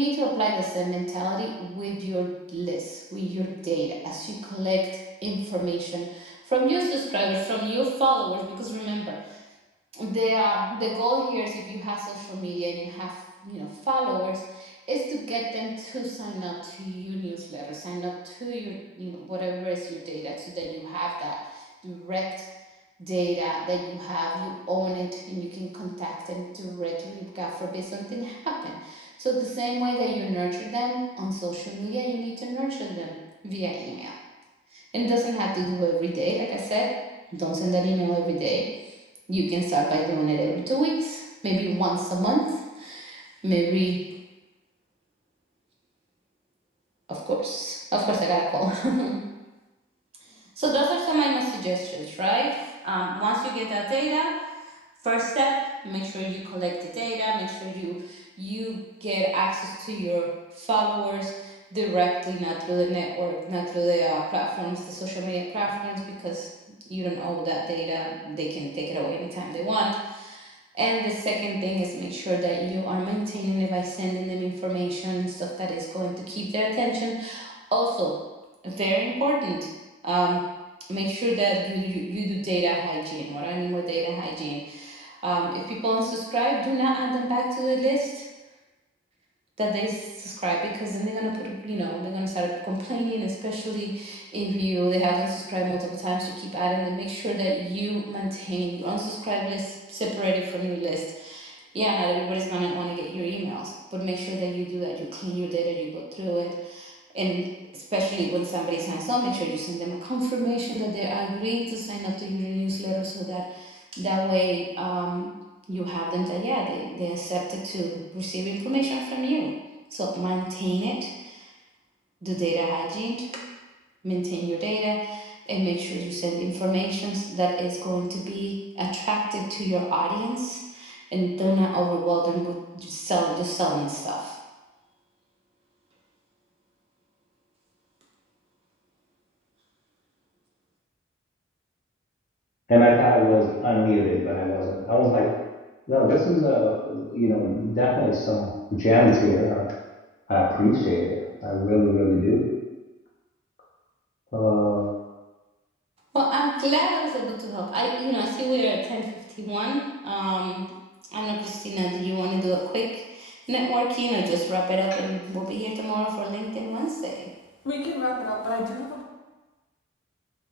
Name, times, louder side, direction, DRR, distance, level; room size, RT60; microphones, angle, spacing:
voice 1, 0.0-9.4 9.9-13.1 13.4-22.5 23.0-33.2 33.4-34.2 34.7-36.9 37.3-39.0 39.3-44.0 47.1-49.2 50.6-54.3 54.6-54.7 55.0-60.3 60.5-66.5 66.9-78.2 78.6-79.7 80.0-80.4 80.9-88.3 89.6-107.5 107.7-115.3 115.7-119.5 119.9-121.5 122.2-123.3 124.0-134.4 156.1-159.1 159.4-160.7 161.1-167.3, right 1 dB, 30° right, -2 dB, 0.4 m, -28 dB
voice 2, 142.7-145.2 145.9-148.5 148.8-149.7 150.3-152.4 154.3-154.9, left 1 dB, 40° left, -4 dB, 0.6 m, -21 dB
voice 3, 167.6-169.0, left 1 dB, 85° left, -1 dB, 0.5 m, -29 dB
2.4 x 2.2 x 3.2 m, 1.1 s
head